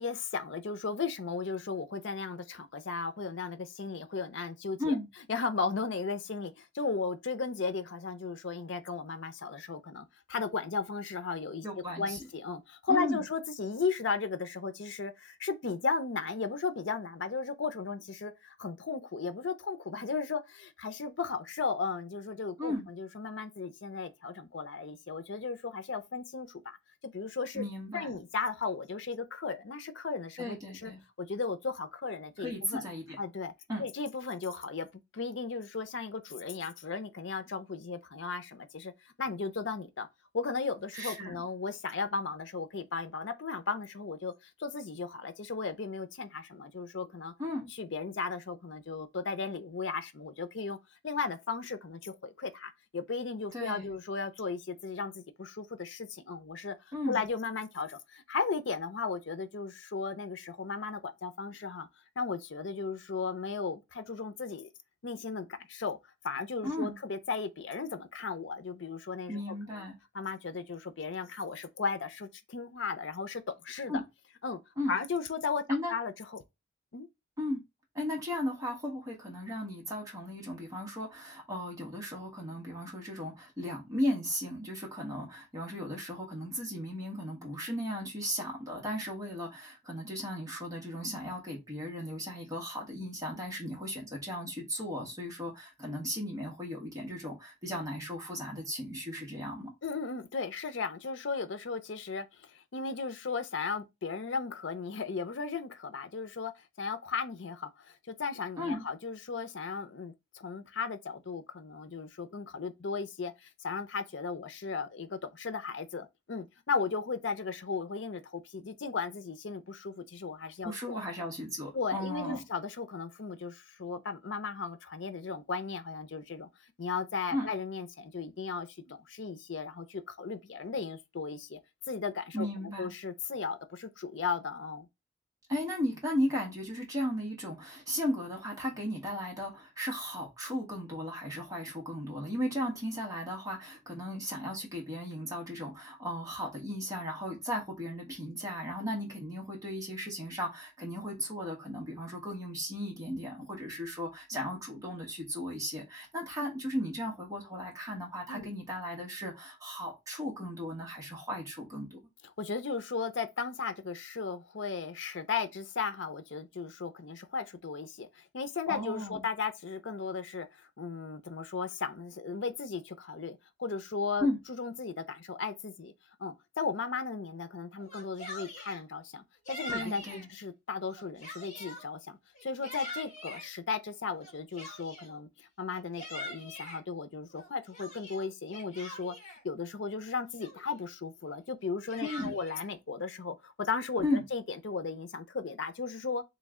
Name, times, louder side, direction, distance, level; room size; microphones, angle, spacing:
voice 1, 0.0-5.0 5.3-11.6 12.0-26.8 27.0-27.6 27.9-30.9 31.2-32.8 33.2-33.5 33.8-34.9 35.1-38.9 39.2-40.1 40.3-44.3 44.6-47.3 47.7-50.8 51.0-56.8 57.1-61.9 62.2-64.7 65.0-66.0 66.2-69.4 69.7-69.9 70.1-74.0 74.4-74.6 74.9-75.6 75.9-76.4 76.9-77.1 99.8-106.5 106.8-121.0 121.7-126.5 126.8-131.6 131.9-134.9 158.3-158.5 162.4-175.9 176.2-180.0 180.3-189.2 189.4-196.2, left 5 dB, 80° left, 0.6 m, -35 dB
voice 2, 11.6-12.2 12.9-13.2 22.6-22.9 27.5-28.1 30.4-31.0 32.4-33.2 33.7-33.8 40.9-41.3 47.4-47.7 53.5-53.9 56.9-57.2 66.6-67.0 69.3-70.0 73.9-74.0 74.8-75.0 75.7-75.9 77.4-77.6 77.9-99.7 108.6-108.8 120.6-122.4 127.3-127.5 132.3-132.9 135.5-162.0 168.7-169.2 174.2-174.4 179.7-180.3 192.0-192.3 194.0-194.2, left 1 dB, 20° right, 1.5 m, -36 dB
Yell, 177.8-178.8 179.5-180.3 180.8-181.9 182.3-183.5 184.2-185.2 185.7-186.8 187.3-189.4 190.0-190.1 190.4-190.9 191.6-192.7, left 1 dB, 40° left, 1.4 m, -43 dB
3.2 x 3.1 x 3.6 m
head